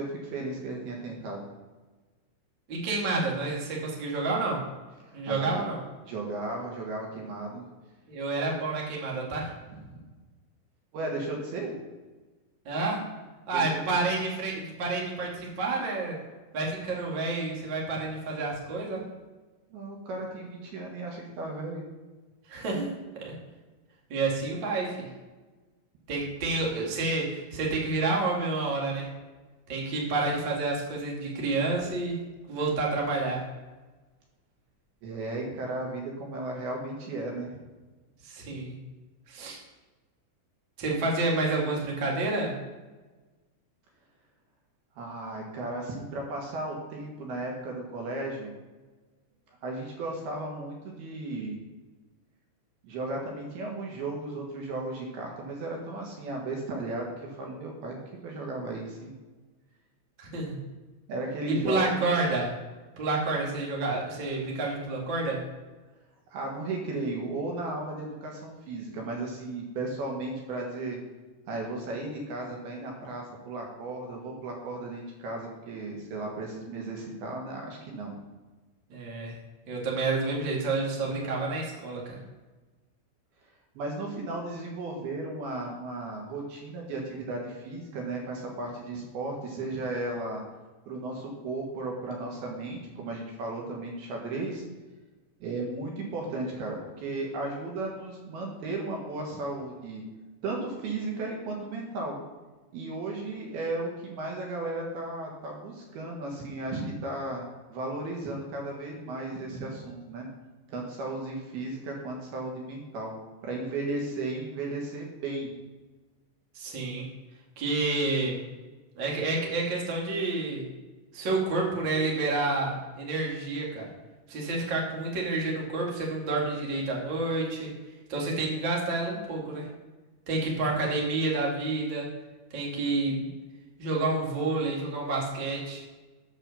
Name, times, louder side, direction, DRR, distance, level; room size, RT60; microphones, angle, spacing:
voice 1, 0.0-1.4 5.0-5.6 6.0-7.7 9.7-9.8 10.9-11.7 13.5-13.7 19.7-21.8 35.0-37.5 45.0-48.5 49.6-51.6 52.8-58.0 58.2-59.1 61.1-61.9 66.3-71.0 71.5-78.2 83.7-90.4 90.9-94.6 95.4-100.0 100.4-102.2 102.7-107.4 107.7-110.3 110.7-113.1 113.4-115.5, right 2 dB, 65° right, 0 dB, 2.9 m, -35 dB
voice 2, 2.7-4.6 5.1-5.8 8.1-9.5 12.6-13.0 13.5-16.1 16.5-19.0 22.5-22.9 23.2-23.3 24.1-25.1 26.1-29.1 29.7-32.2 32.5-33.4 38.2-38.7 39.3-39.6 40.8-42.5 60.2-60.6 61.5-62.5 63.0-65.4 78.9-79.3 79.7-82.2 116.5-117.0 117.6-118.4 119.0-120.6 121.1-123.9 124.3-127.7 128.1-129.7 130.3-132.1 132.5-133.3 133.8-136.1, right 3 dB, 90° right, -2 dB, 1.0 m, -29 dB
7.4 x 5.5 x 6.9 m, 1.3 s
omnidirectional pair, 5.9 m